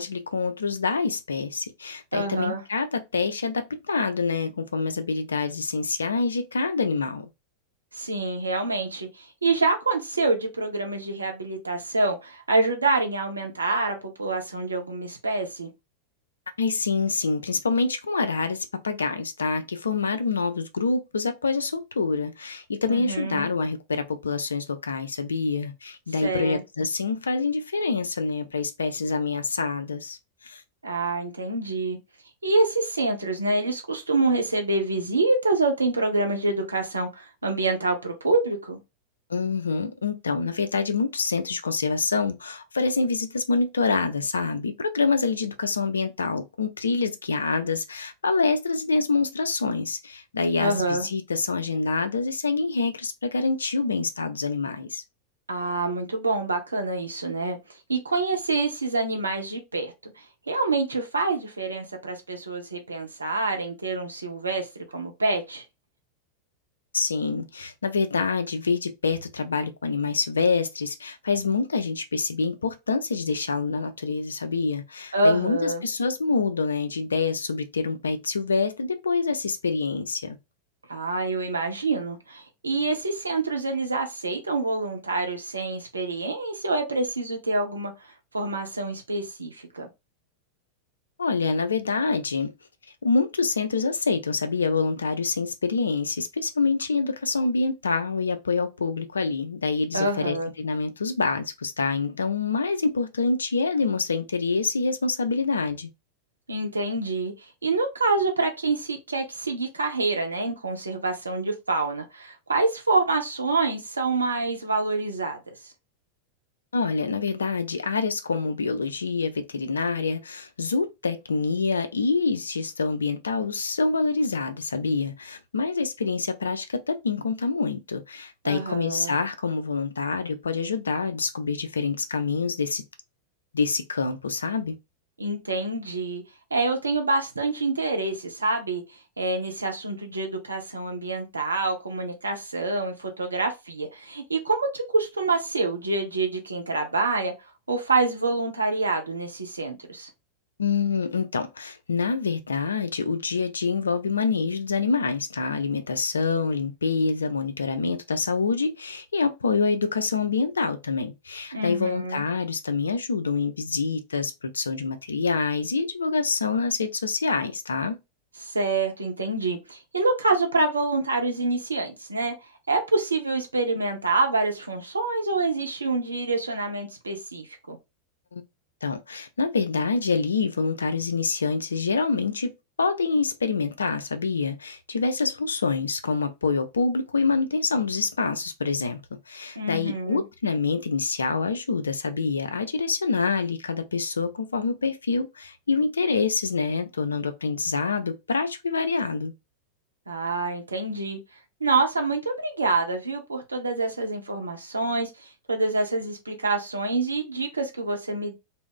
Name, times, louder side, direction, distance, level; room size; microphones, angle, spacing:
voice 1, 0.0-7.3 16.6-30.2 30.4-30.6 39.3-55.0 66.9-80.4 91.2-92.5 93.0-105.9 116.7-132.8 133.5-134.8 150.6-168.0 178.3-178.4 178.8-182.5 182.8-189.0 189.3-199.3, left 4 dB, 75° left, 0.4 m, -26 dB
voice 2, 2.1-2.6 7.9-15.7 22.9-23.5 26.2-26.6 30.8-32.0 32.4-38.8 50.6-51.1 55.5-57.6 57.9-59.9 60.5-65.6 75.1-75.8 80.9-87.9 88.3-89.9 99.9-100.5 106.5-107.3 107.6-115.4 128.4-129.1 135.2-136.2 136.5-138.8 139.2-147.3 147.7-150.1 161.5-162.2 168.4-172.3 172.7-177.8 189.6-190.2 200.1-201.2 201.6-208.3, right 3 dB, 80° right, 0.7 m, -26 dB
2.3 x 2.0 x 3.6 m
figure-of-eight pair, 90°, 0 cm